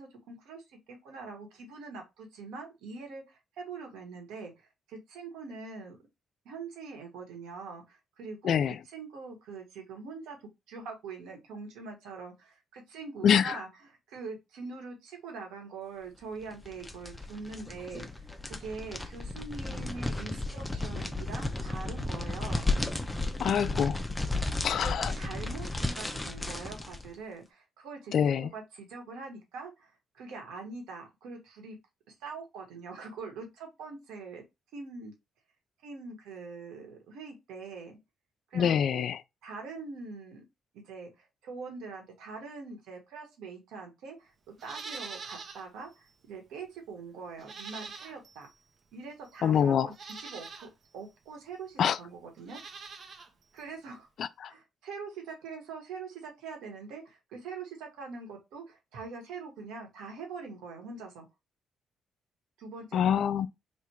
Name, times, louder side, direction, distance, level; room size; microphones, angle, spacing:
voice 1, 0.0-6.0 6.4-8.6 8.9-13.7 14.1-18.1 18.5-22.7 24.8-31.8 32.1-34.4 34.7-35.1 35.8-38.0 38.5-39.0 39.4-40.4 40.7-41.1 41.4-44.3 44.6-48.5 48.9-52.6 53.5-54.1 54.4-61.3 62.6-63.0, right 4 dB, 90° right, 1.5 m, -43 dB
voice 2, 8.4-8.8 13.2-13.6 23.4-24.0 24.6-25.1 28.1-28.5 38.5-39.2 49.4-49.9 51.8-52.0 54.2-54.5 62.9-63.5, left 8 dB, 65° left, 0.4 m, -25 dB
sound 1, 16.4-27.1, left 2 dB, 10° left, 0.6 m, -34 dB
Livestock farm animals working animals, 44.6-45.7 46.1-46.2 47.4-48.4 49.3-49.4 49.9-50.7 52.4-53.3 53.6-53.7, right 4 dB, 50° right, 0.8 m, -44 dB
3.4 x 2.5 x 4.5 m
cardioid pair, 90°, 0 cm